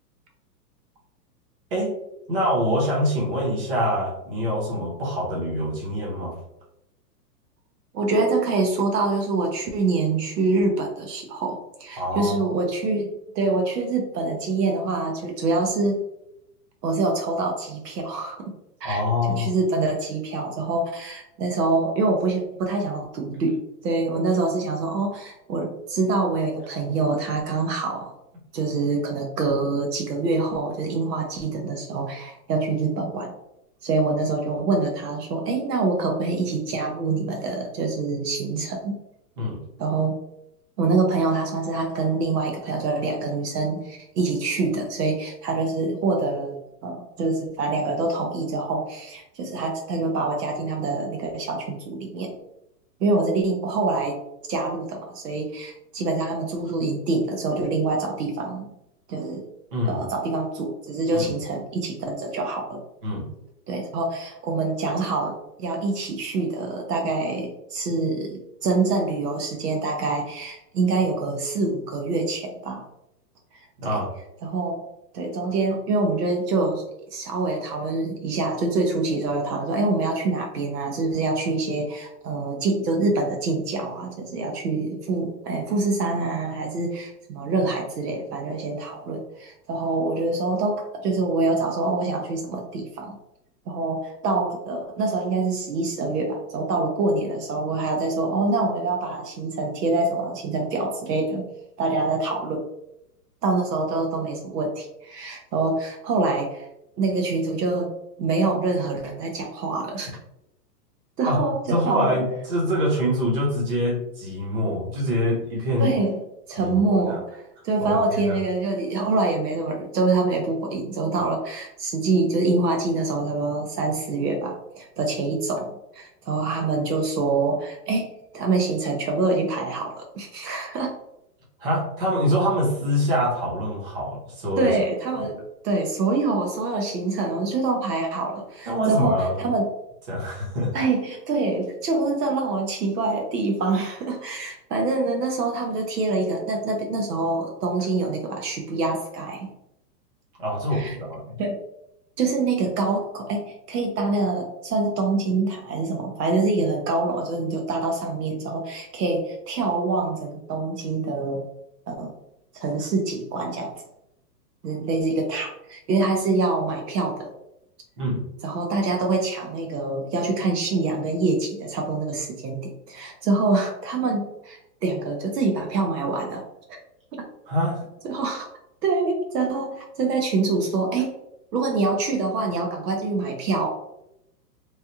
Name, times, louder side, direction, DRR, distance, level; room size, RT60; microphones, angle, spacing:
voice 1, 2.3-6.4 12.0-12.5 18.8-19.5 39.4-39.6 59.7-60.0 61.2-61.3 63.0-63.3 73.8-74.1 111.3-111.4 111.7-115.9 116.6-117.0 117.8-118.4 131.6-134.7 138.7-139.4 140.1-140.7 150.4-151.3 168.0-168.3 177.5-177.8, equal, 35° right, -3 dB, 0.9 m, -25 dB
voice 2, 7.9-13.1 13.3-16.0 16.8-18.4 18.8-19.0 19.3-28.1 28.5-33.3 33.8-39.0 39.8-40.2 40.8-52.3 53.0-54.2 54.5-58.7 59.1-59.5 59.8-62.8 63.7-72.9 73.8-74.0 74.4-74.8 75.1-76.8 77.1-93.2 93.7-101.4 101.8-102.6 103.4-106.7 107.0-107.9 108.2-110.1 111.2-112.2 115.8-116.2 116.5-130.9 134.6-139.6 140.7-149.5 150.7-151.0 151.4-151.6 152.2-161.5 161.9-162.1 162.5-163.7 164.6-167.3 168.4-176.4 178.0-178.5 178.8-181.1 181.5-183.7, right 3 dB, 70° right, 2 dB, 0.8 m, -25 dB
3.2 x 2.3 x 2.7 m, 0.83 s
hypercardioid pair, 180°, 49 cm